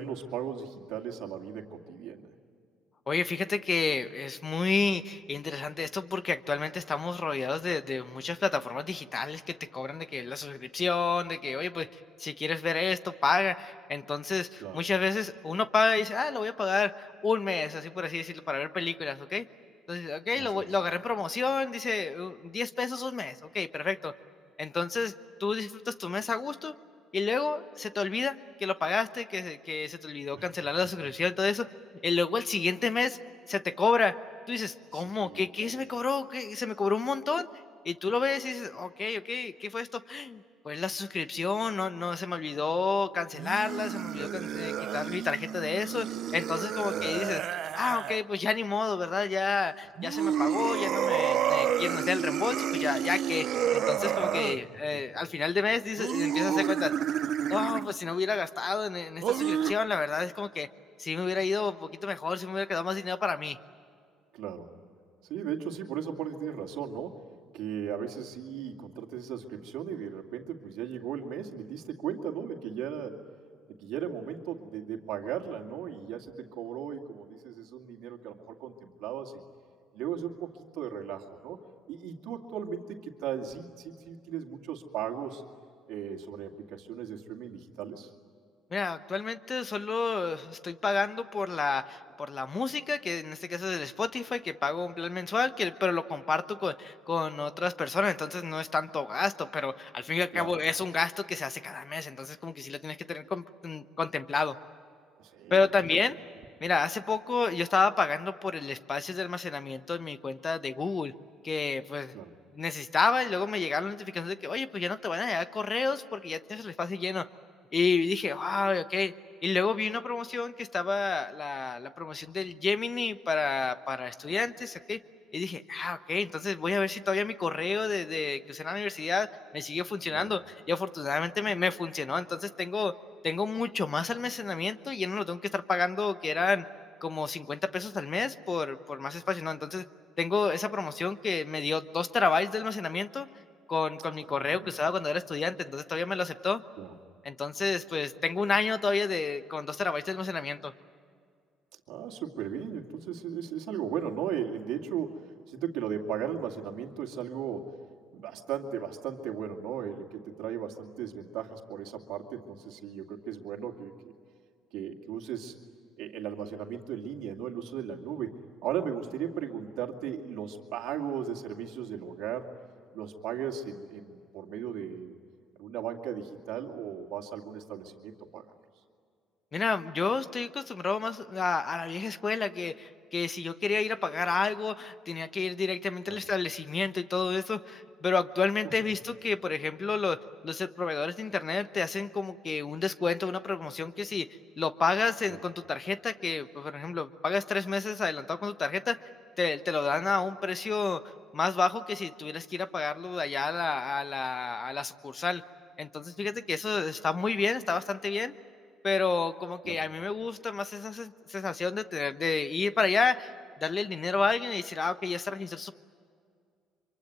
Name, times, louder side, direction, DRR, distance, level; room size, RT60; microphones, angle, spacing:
voice 1, 0.0-2.3 14.6-14.8 20.3-20.8 30.3-30.4 34.9-35.7 46.9-47.2 54.5-54.6 64.3-64.7 65.2-67.2 67.5-73.2 73.7-79.4 79.9-81.6 81.9-85.4 85.9-88.1 100.3-100.5 105.2-105.6 105.9-106.0 112.1-112.3 130.1-130.3 144.4-144.7 146.8-146.9 151.9-157.7 158.1-164.1 164.7-165.5 166.0-172.5 172.9-175.2 175.6-178.5 186.1-186.2 195.3-195.4 209.6-209.8, right 9 dB, 75° right, 2 dB, 2.4 m, -37 dB
voice 2, 3.1-19.5 19.9-24.1 24.6-25.1 25.4-26.7 27.1-31.7 32.0-33.2 33.5-34.2 34.5-37.5 37.8-46.1 46.3-47.4 47.7-53.5 53.7-56.9 57.5-60.7 61.0-63.6 88.7-104.6 105.5-106.2 106.6-111.1 111.4-112.1 112.5-117.3 117.7-119.1 119.4-125.0 125.3-130.4 130.7-133.0 133.2-136.6 137.0-139.8 140.2-143.3 143.7-146.6 147.2-150.7 179.5-190.2 190.4-194.3 194.6-199.0 199.4-201.0 201.3-205.4 205.8-208.3 208.8-213.3 213.6-215.7, left 4 dB, 35° left, 12 dB, 1.1 m, -30 dB
sound 1, 43.3-48.2 50.0-54.6 56.0-57.9 59.2-59.7, right 10 dB, 60° right, 0.8 m, -30 dB
25.5 x 24.5 x 9.3 m, 2.2 s
supercardioid pair, 80°, 0 cm